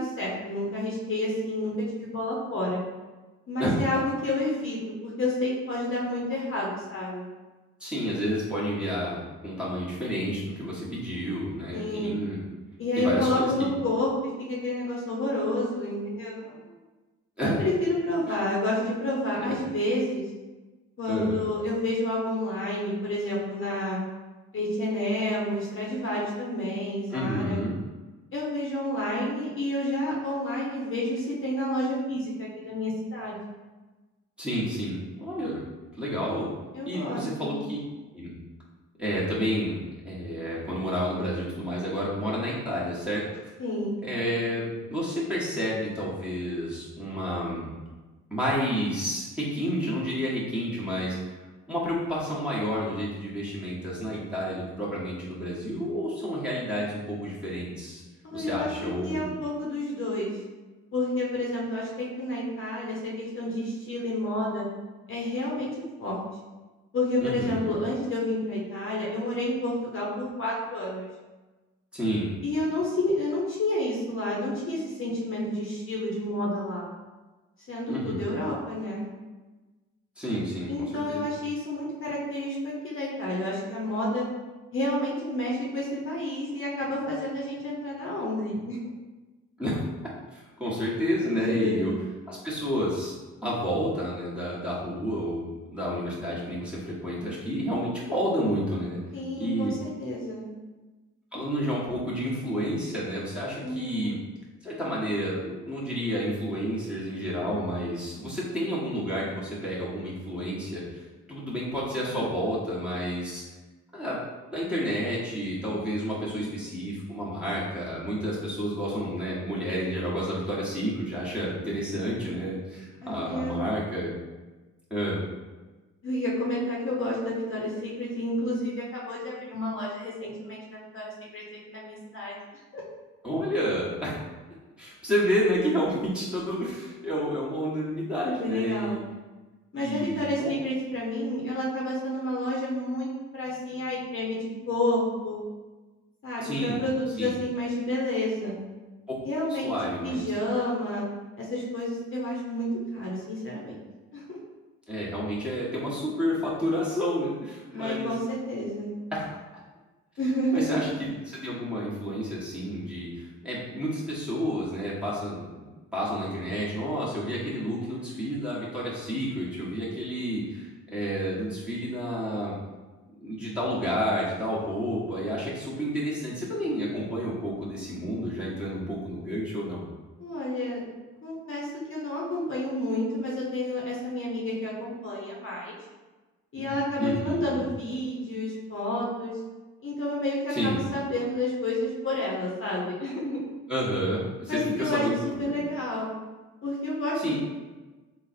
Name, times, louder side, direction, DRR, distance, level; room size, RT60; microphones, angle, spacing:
voice 1, 0.0-2.8 3.5-7.3 11.7-12.1 12.8-16.8 17.4-20.3 21.0-24.0 24.5-27.6 28.3-33.5 36.7-37.5 43.6-44.0 58.2-58.7 59.0-60.3 60.9-64.7 65.1-65.7 66.0-66.2 66.9-71.1 72.4-76.9 77.7-79.0 80.7-84.3 84.7-88.8 91.2-91.9 99.1-100.5 103.6-104.1 116.1-116.5 123.0-123.7 126.0-132.4 132.7-132.8 138.2-139.0 139.7-145.4 146.2-148.6 149.2-149.7 150.0-151.0 151.4-153.8 154.1-154.4 157.7-159.0 160.2-160.8 180.2-180.8 181.2-185.7 186.5-189.3 189.8-193.4 194.5-195.0 195.4-196.1 196.6-197.4, left 1 dB, 45° left, -4 dB, 1.0 m, -30 dB
voice 2, 7.8-12.4 13.0-13.7 17.4-17.6 18.3-18.4 19.4-19.6 21.1-21.4 27.1-27.7 34.4-35.6 35.9-36.5 36.8-37.8 38.1-38.3 39.0-43.2 44.0-47.7 48.3-51.3 51.7-58.0 58.3-59.3 67.2-67.8 71.9-72.3 77.9-78.4 80.2-80.7 81.1-81.3 89.6-89.8 90.3-91.9 92.3-93.1 93.4-99.0 99.4-99.7 101.3-104.2 104.6-111.0 111.3-113.4 113.9-114.2 114.5-124.1 124.9-125.2 133.2-134.1 134.8-139.0 139.7-140.5 146.4-146.8 147.2-147.3 149.6-150.2 154.9-158.1 159.1-159.3 160.5-165.5 165.9-172.5 173.2-179.9 186.6-187.7 190.5-190.8 193.7-195.6 197.2-197.4, equal, 5° right, -7 dB, 1.5 m, -30 dB
3.9 x 2.5 x 4.3 m, 1.2 s
cardioid pair, 90°, 30 cm